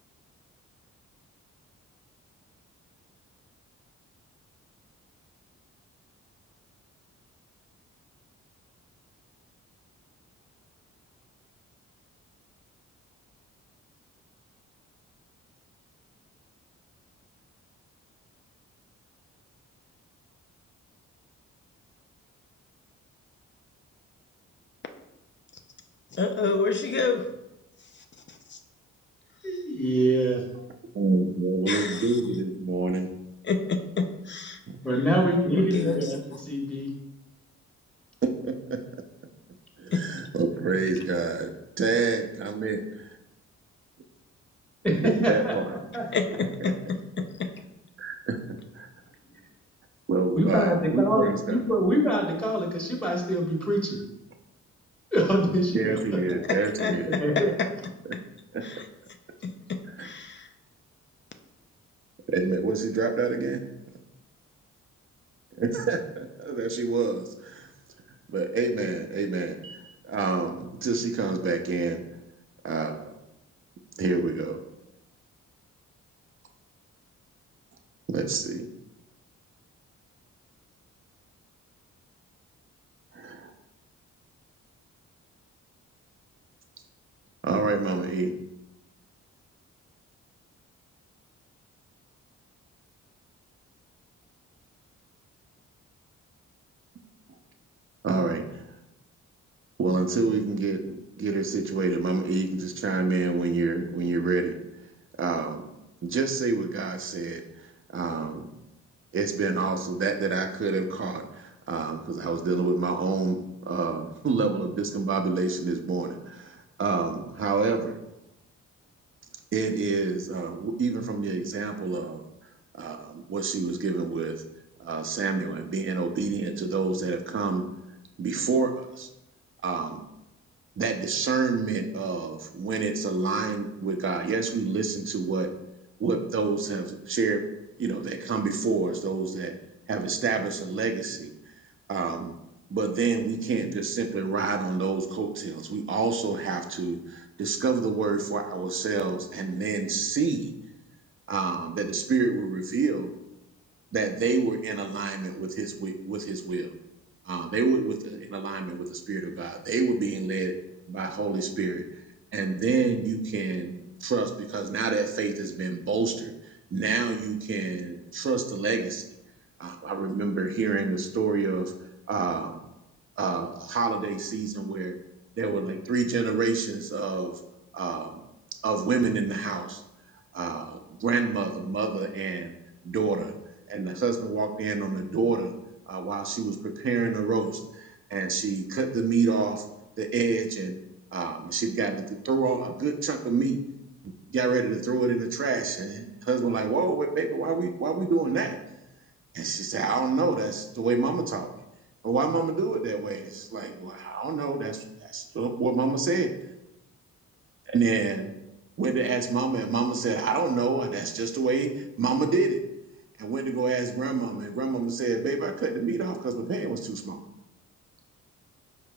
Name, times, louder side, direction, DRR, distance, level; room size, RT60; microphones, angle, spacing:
voice 1, 26.1-27.4 27.9-28.6 31.7-32.2 33.4-34.6 35.5-36.2 39.9-40.1 46.1-47.5 56.5-57.7 58.1-58.2 58.6-58.9 59.4-60.5, left 4 dB, 40° left, 7 dB, 0.5 m, -29 dB
voice 2, 29.4-30.4 34.8-36.2 36.5-36.9 44.8-45.5 45.9-46.0 50.3-54.0 55.1-56.0 57.2-57.5, right 1 dB, 5° left, -2 dB, 1.4 m, -25 dB
voice 3, 30.9-33.1 34.7-34.8 38.2-38.8 39.8-42.8 45.0-45.6 48.0-48.9 50.1-51.6 55.7-57.1 58.5-58.6 60.0-60.1 62.3-63.6 65.6-67.7 68.3-72.0 72.6-73.0 74.0-74.6 78.1-78.7 83.1-83.5 87.4-88.3 98.0-98.6 99.8-104.6 105.2-105.7 106.0-107.4 107.9-108.5 109.1-118.0 119.5-122.2 122.8-124.4 124.8-127.6 128.2-129.1 129.6-130.0 130.8-135.5 136.0-137.4 137.8-139.5 139.9-141.3 141.9-142.3 142.7-150.5 151.3-153.1 153.9-156.7 157.3-160.5 160.9-161.8 162.3-166.3 166.7-169.0 169.6-171.7 172.1-172.6 173.2-174.9 175.4-177.4 177.7-178.2 178.6-179.8 180.3-182.5 182.8-183.3 183.7-185.5 185.9-189.6 190.0-190.8 191.1-193.6 194.0-198.6 199.3-201.5 202.0-206.3 207.7-208.3 208.8-212.6 213.2-217.2, right 4 dB, 45° right, 6 dB, 0.6 m, -28 dB
4.8 x 4.7 x 2.3 m, 0.89 s
cardioid pair, 70°, 30 cm